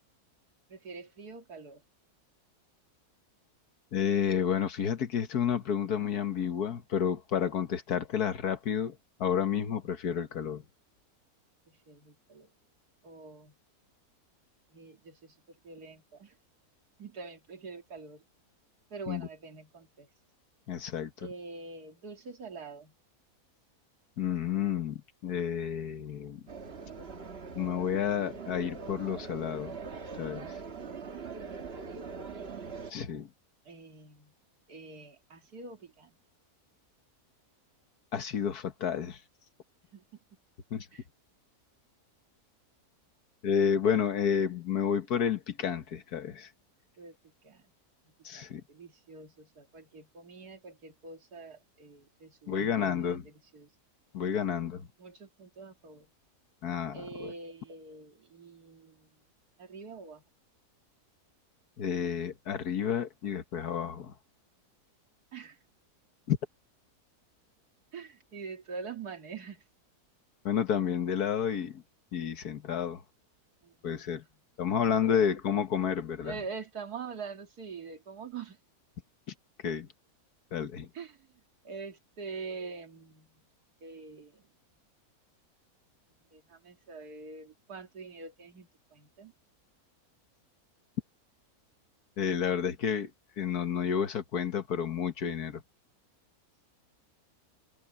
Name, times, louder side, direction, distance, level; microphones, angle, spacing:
voice 1, 0.7-1.8 11.7-12.5 13.0-13.6 14.7-16.4 17.0-18.2 18.9-20.1 21.2-22.9 32.0-32.2 33.6-34.3 34.7-36.2 39.9-40.2 40.9-41.0 47.0-47.7 48.3-53.7 54.3-54.5 55.0-56.1 56.9-59.2 59.6-60.2 65.3-65.6 67.9-69.6 73.6-73.9 75.0-75.2 76.2-78.6 80.9-83.4 83.8-84.5 86.3-89.3, right 4 dB, 80° right, 2.7 m, -45 dB
voice 2, 3.9-10.6 19.1-19.3 20.7-21.3 24.2-26.4 27.5-29.8 30.2-30.5 32.9-33.3 38.1-39.2 40.7-40.9 43.4-46.5 48.2-48.6 52.5-53.3 54.1-54.9 56.6-57.3 61.8-64.1 66.3-66.4 70.5-71.8 72.1-73.0 73.8-74.2 74.6-76.4 79.3-79.4 79.6-79.9 80.5-80.9 92.2-93.1 93.4-95.6, left 8 dB, 80° left, 1.9 m, -30 dB
sound 1, 26.5-32.9, right 5 dB, 45° right, 1.6 m, -42 dB
omnidirectional pair, 1.6 m